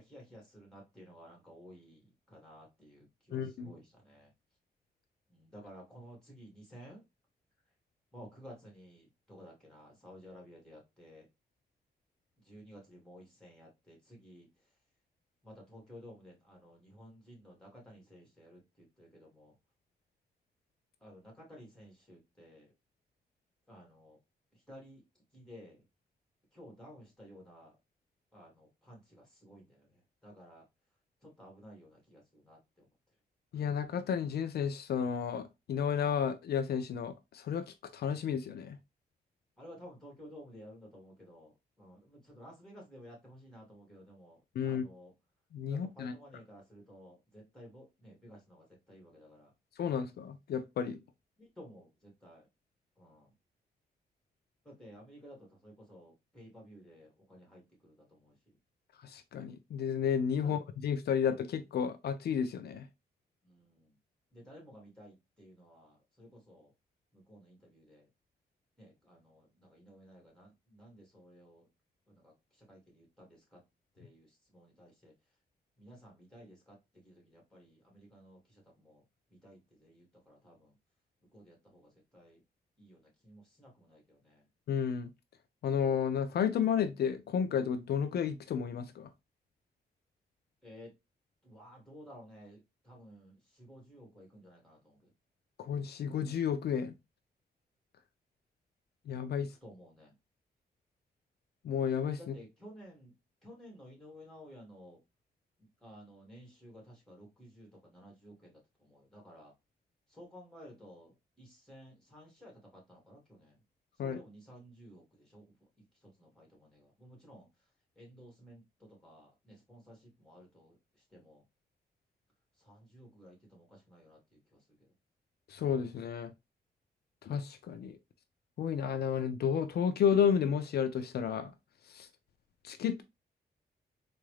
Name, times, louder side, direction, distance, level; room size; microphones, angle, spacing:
voice 1, 0.0-4.3 5.3-7.0 8.1-11.3 12.4-14.7 15.4-19.5 21.0-22.7 23.7-24.2 24.5-25.9 26.5-27.8 28.3-30.6 31.2-32.9 39.6-45.1 45.7-49.5 51.4-52.5 53.0-53.3 54.6-58.6 60.4-60.6 63.4-64.0 64.3-66.7 67.1-68.1 68.8-71.7 72.1-73.6 73.9-75.1 75.8-79.0 79.3-80.8 81.3-82.4 82.8-84.5 90.6-90.9 91.4-95.1 99.5-100.2 102.2-103.1 103.4-105.0 105.6-109.5 110.1-113.6 114.0-115.5 116.0-117.5 118.0-121.4 122.6-124.9, equal, 5° left, 2.1 m, -55 dB
voice 2, 3.3-3.7 33.5-38.8 44.6-44.8 45.5-46.1 49.8-51.0 59.0-62.8 84.7-85.1 85.6-89.1 95.6-96.9 99.1-99.5 101.6-102.2 114.0-114.2 125.5-126.3 127.2-128.0 128.6-131.5 131.9-132.1 132.6-133.0, left 7 dB, 75° left, 0.4 m, -32 dB
3.8 x 2.5 x 3.1 m
wide cardioid pair, 115°, 17 cm